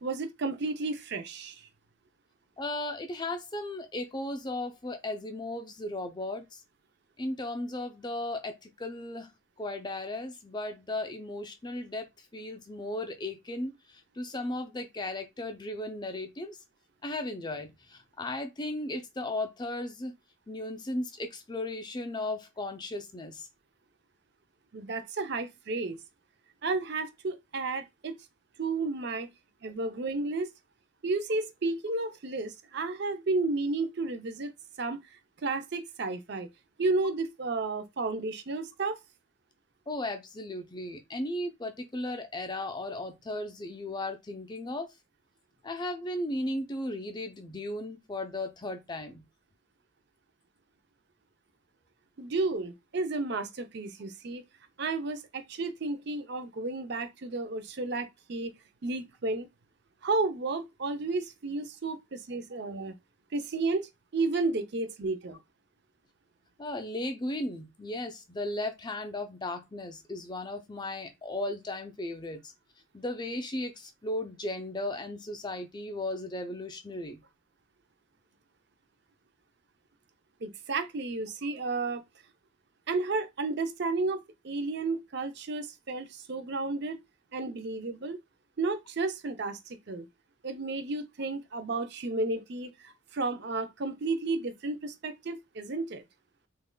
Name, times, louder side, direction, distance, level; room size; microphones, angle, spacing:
voice 1, 0.0-1.7 24.7-26.0 26.6-28.1 28.6-29.3 29.6-30.5 31.0-34.5 34.8-36.5 36.8-39.0 52.2-54.4 54.8-58.5 58.8-59.5 60.0-62.9 63.3-65.4 80.4-82.0 82.9-87.0 87.3-88.2 88.6-90.0 90.4-96.0, right 3 dB, 55° right, 0.5 m, -32 dB
voice 2, 2.6-6.6 7.2-9.3 9.6-16.6 17.0-20.1 20.5-23.5 39.9-44.9 45.6-49.3 66.6-72.5 72.9-77.2, left 1 dB, 20° left, 0.5 m, -36 dB
3.6 x 3.1 x 2.2 m
head